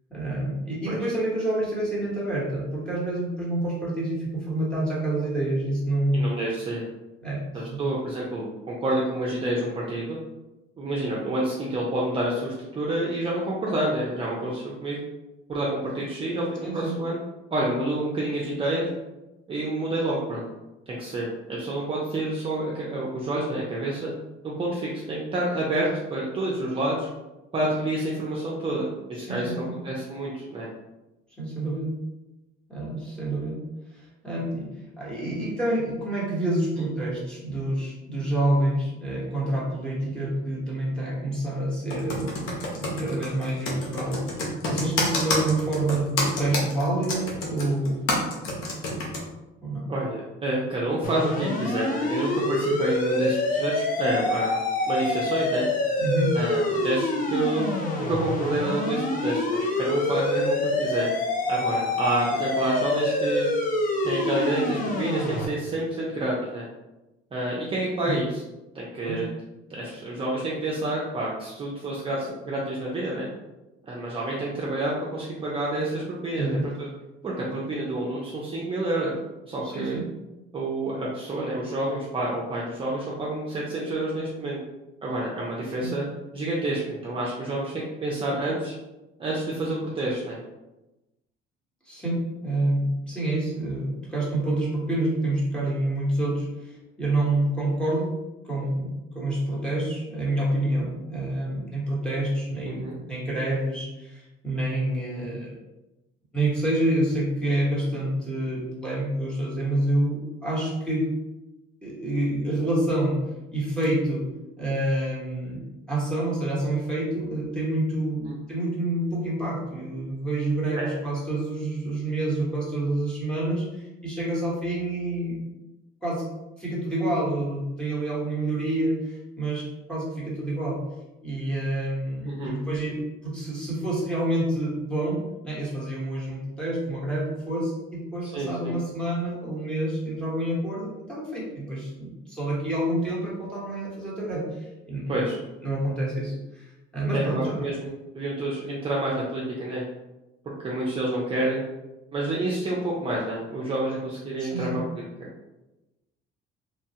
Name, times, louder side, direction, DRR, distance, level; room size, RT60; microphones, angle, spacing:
voice 1, 0.1-6.3 7.2-7.8 16.6-17.0 29.2-29.7 31.4-31.9 32.7-33.6 33.9-34.7 35.0-42.3 42.7-44.2 44.6-48.0 49.6-49.9 56.0-56.3 68.1-68.2 69.0-69.2 76.3-76.7 79.6-80.0 85.8-85.9 91.9-98.1 98.4-105.5 106.3-111.1 111.8-113.2 113.5-114.3 114.6-125.5 126.0-126.2 126.6-130.8 131.2-133.0 133.2-145.2 145.6-146.3 146.6-147.6 154.4-154.8, right 1 dB, 5° left, -7 dB, 1.1 m, -28 dB
voice 2, 6.1-6.8 7.5-10.2 10.8-15.0 15.5-17.2 17.5-18.9 19.5-20.4 20.9-24.1 24.4-27.1 27.5-30.7 36.8-36.9 49.9-54.6 54.9-55.7 56.3-57.7 58.0-61.1 61.5-63.5 64.0-66.6 67.3-68.4 68.7-69.3 69.7-73.3 73.8-76.9 77.2-79.1 79.5-80.0 80.5-84.6 85.0-86.1 86.3-88.7 89.2-90.4 102.6-103.0 118.3-118.4 120.7-120.9 132.2-132.5 138.2-138.7 145.1-145.3 147.1-149.8 150.6-151.6 152.1-154.8 155.2-155.3, right 1 dB, 25° right, -5 dB, 0.5 m, -28 dB
Computer keyboard, 41.9-49.2, left 2 dB, 85° left, 0.8 m, -28 dB
sound 1, 51.0-65.5, left 2 dB, 40° left, 0.5 m, -26 dB
3.1 x 2.2 x 2.8 m, 0.99 s
cardioid pair, 130°, 21 cm